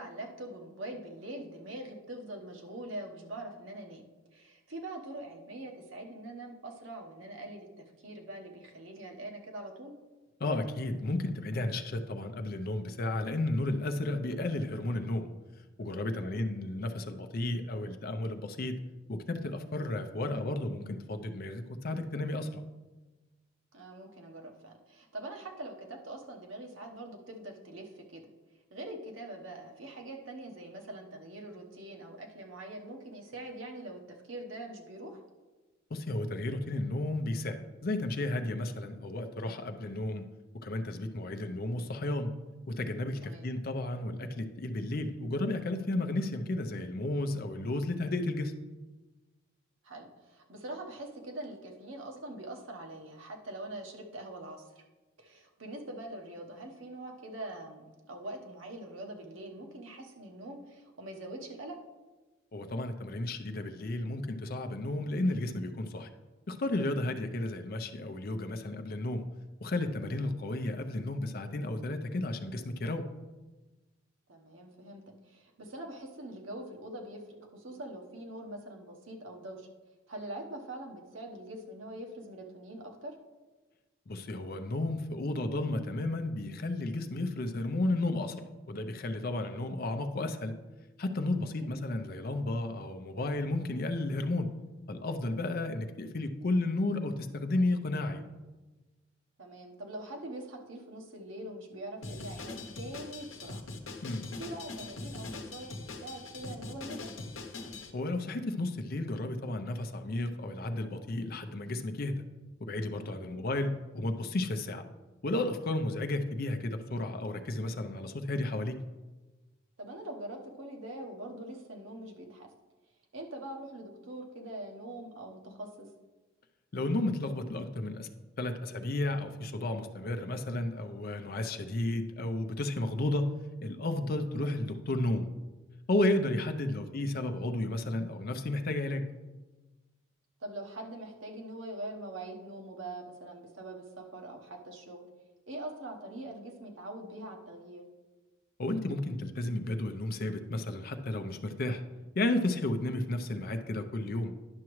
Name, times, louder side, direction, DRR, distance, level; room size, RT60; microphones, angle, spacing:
voice 1, 0.0-4.0 4.3-9.9 16.1-16.4 23.7-28.3 28.7-35.2 43.2-43.5 49.8-54.6 55.2-57.8 58.1-61.8 74.3-77.2 77.5-79.7 80.1-83.1 91.6-91.7 99.4-103.6 104.4-107.1 113.1-113.4 119.8-122.5 123.1-125.9 136.6-136.9 140.4-145.0 145.5-147.8, right 1 dB, 75° right, 1 dB, 1.1 m, -43 dB
voice 2, 10.4-15.3 15.8-18.8 19.1-22.6 35.9-40.3 40.6-42.3 42.7-48.5 62.5-66.1 66.5-69.3 69.6-73.1 84.1-90.5 91.0-94.5 94.9-98.3 104.0-104.3 107.9-112.2 112.6-114.8 115.2-118.8 126.7-128.1 128.4-133.3 133.6-135.3 135.9-139.1 148.6-151.8 152.2-154.3, left 2 dB, 50° left, 8 dB, 0.6 m, -33 dB
Drum kit, 102.0-107.9, left 3 dB, 85° left, 0.9 m, -42 dB
10.5 x 6.0 x 3.1 m, 1.2 s
head